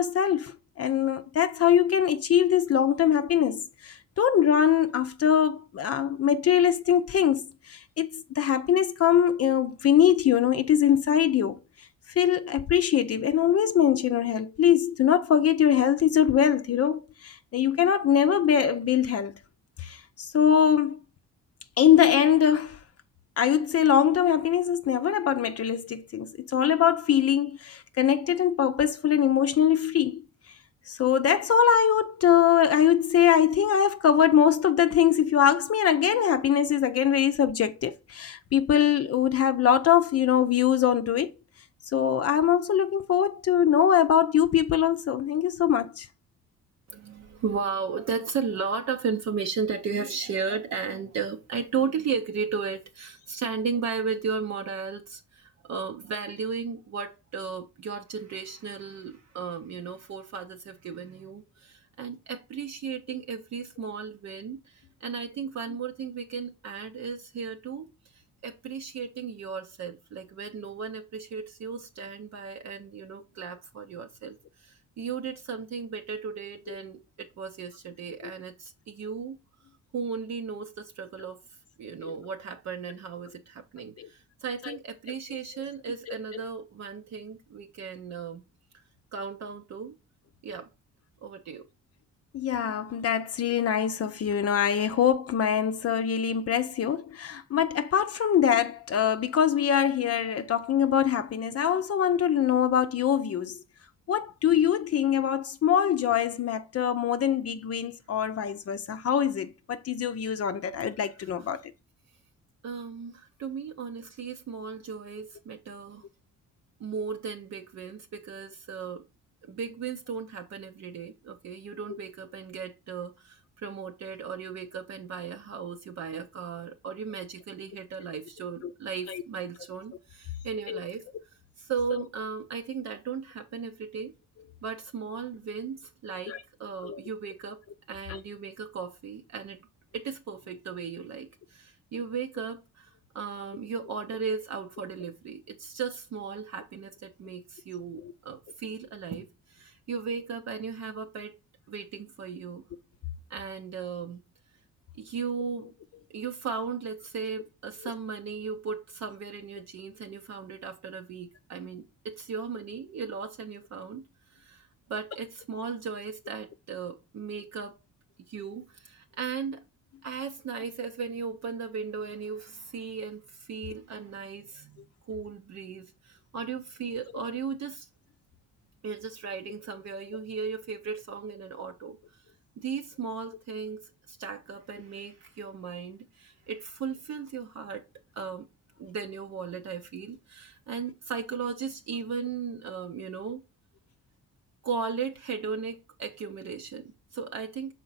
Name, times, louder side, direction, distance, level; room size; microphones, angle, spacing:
voice 1, 0.0-11.6 12.2-19.3 19.8-21.0 21.8-22.8 23.4-30.2 30.9-41.3 41.9-46.1 82.0-82.1 84.0-84.1 84.6-84.8 92.3-103.6 104.1-111.6 129.1-129.2 130.7-130.8 131.9-132.0 136.3-136.4 136.8-137.0 138.1-138.2, left 9 dB, 50° left, 0.6 m, -23 dB
voice 2, 46.9-79.4 79.9-81.4 81.8-88.4 88.7-88.8 89.1-90.0 90.4-90.7 91.2-91.7 111.2-111.6 112.6-116.1 116.8-119.1 119.4-134.1 134.6-136.3 136.6-137.6 137.9-139.7 139.9-142.9 143.1-151.4 151.7-152.6 153.3-154.2 155.0-155.7 156.1-164.0 164.3-167.7 168.3-169.6 170.0-177.9 178.8-182.2 182.6-187.9 188.2-188.5 188.8-193.4 194.6-197.7, right 6 dB, 55° right, 0.7 m, -35 dB
5.8 x 4.2 x 4.0 m
cardioid pair, 100°, 32 cm